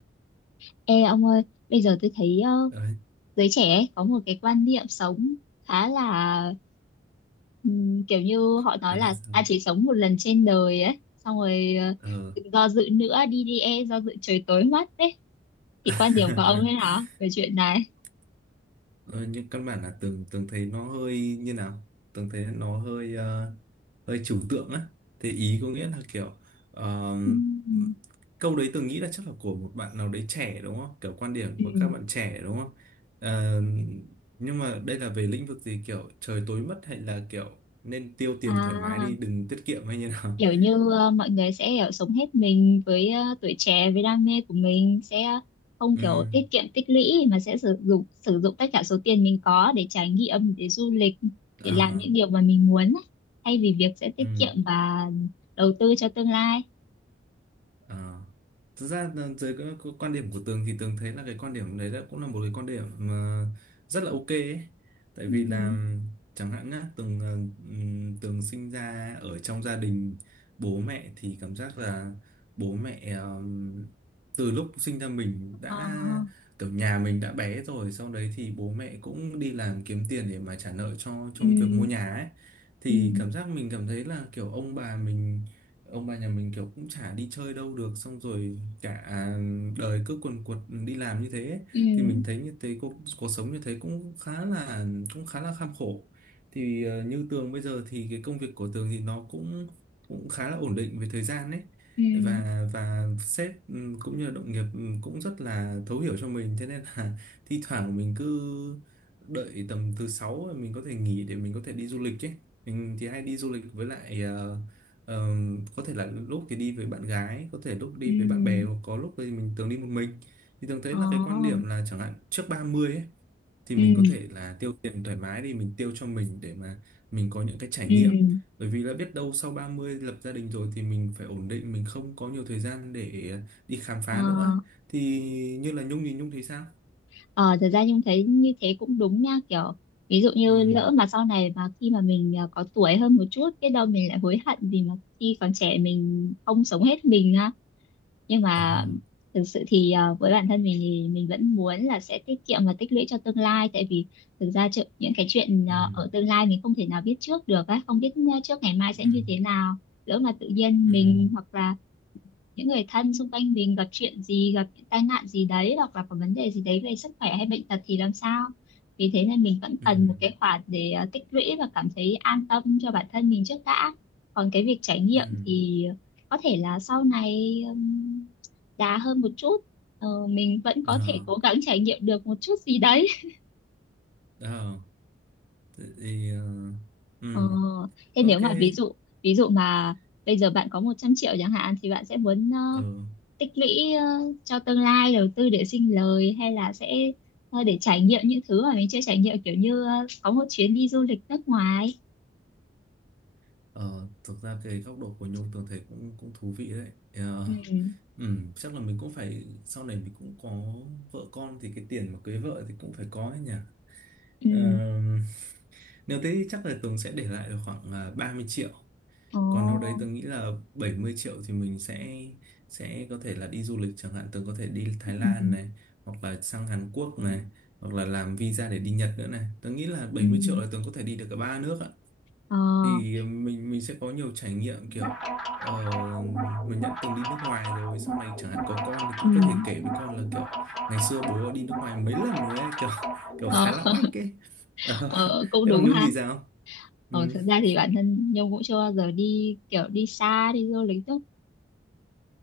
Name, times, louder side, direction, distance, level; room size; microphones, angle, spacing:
voice 1, 0.9-1.4 1.7-2.7 3.4-5.4 5.7-6.6 7.6-10.9 11.3-11.9 12.5-15.1 16.0-17.9 27.3-28.0 31.6-32.0 38.5-39.1 40.4-45.4 45.8-51.3 51.6-53.0 53.4-55.3 55.6-56.6 65.3-65.8 75.7-76.3 81.4-81.9 82.9-83.2 91.7-92.2 102.0-102.4 118.0-118.7 120.9-121.6 123.8-124.2 127.9-128.4 134.1-134.6 137.4-139.7 140.1-147.5 148.3-149.0 149.3-154.0 154.4-159.8 160.1-161.8 162.6-164.7 164.9-168.5 169.0-173.9 174.4-175.9 176.3-178.3 178.8-179.6 180.0-183.3 187.3-187.9 188.2-188.9 189.2-189.9 190.3-192.8 193.4-197.1 197.5-202.0 207.5-207.9 214.4-214.8 219.3-220.1 225.2-225.6 230.2-230.6 232.5-233.0 239.2-239.7 243.5-244.1 244.8-246.1 247.1-251.2, left 7 dB, 85° left, 0.3 m, -23 dB
voice 2, 8.9-9.4 12.0-12.4 15.8-17.0 19.1-21.8 22.1-23.6 24.1-24.9 25.2-27.4 27.7-27.9 28.4-32.9 33.2-40.4 46.0-46.4 51.6-52.1 54.2-54.6 57.9-58.3 58.8-64.7 65.2-72.2 72.6-73.9 74.4-76.3 76.6-85.5 85.8-99.8 100.1-101.7 102.1-108.8 109.2-112.4 112.7-114.7 115.1-120.3 120.6-123.1 123.7-126.8 127.1-128.1 128.6-134.6 134.9-136.8 140.5-140.8 148.6-149.0 155.7-156.0 158.9-159.3 160.9-161.3 169.8-170.3 175.1-175.5 180.8-181.3 184.4-184.9 185.8-186.9 187.2-187.6 188.2-188.8 192.7-193.1 203.7-207.6 208.2-214.2 214.5-218.8 219.5-225.7 226.1-227.5 227.8-232.0 232.8-235.2 235.6-244.3 244.8-246.4 247.1-247.5, right 2 dB, 50° right, 0.6 m, -32 dB
sound 1, 234.9-243.8, right 3 dB, ahead, 1.1 m, -34 dB
3.6 x 3.1 x 3.5 m
head